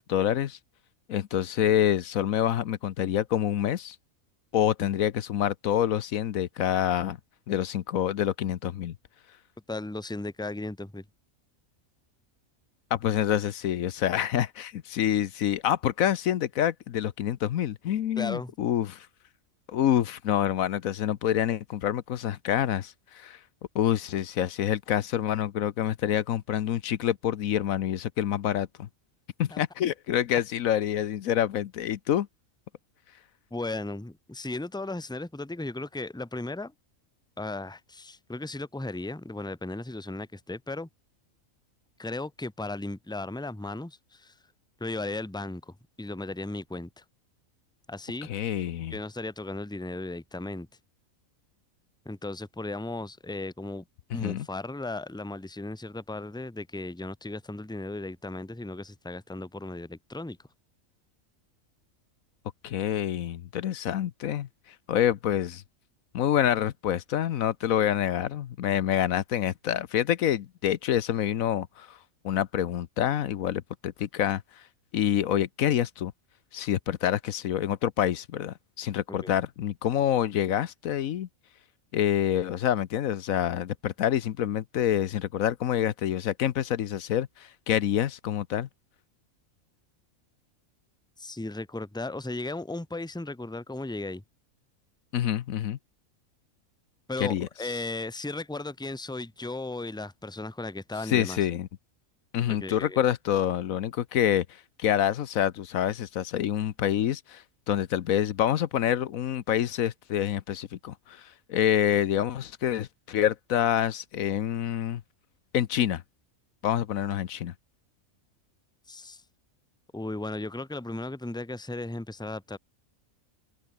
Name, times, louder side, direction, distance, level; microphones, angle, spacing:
voice 1, 0.1-0.6 1.1-4.0 4.5-7.2 7.5-9.0 12.9-19.1 19.7-23.4 23.7-28.9 29.4-32.3 48.3-48.9 54.1-54.5 62.6-64.5 64.9-65.6 66.1-72.0 72.2-74.4 74.9-76.1 76.5-81.3 81.9-88.7 95.1-95.8 97.2-97.5 101.1-101.7 102.3-115.0 115.5-116.0 116.6-117.5, left 10 dB, 80° left, 1.2 m, -27 dB
voice 2, 9.7-11.0 18.2-18.5 29.5-29.6 33.5-36.7 37.4-40.9 42.0-44.3 44.8-47.0 47.9-48.3 48.9-50.7 52.0-53.8 54.1-60.4 79.1-79.3 91.2-94.2 97.1-101.4 102.5-103.0 118.9-119.2 119.9-122.6, left 2 dB, 5° left, 1.2 m, -36 dB
omnidirectional pair, 1.4 m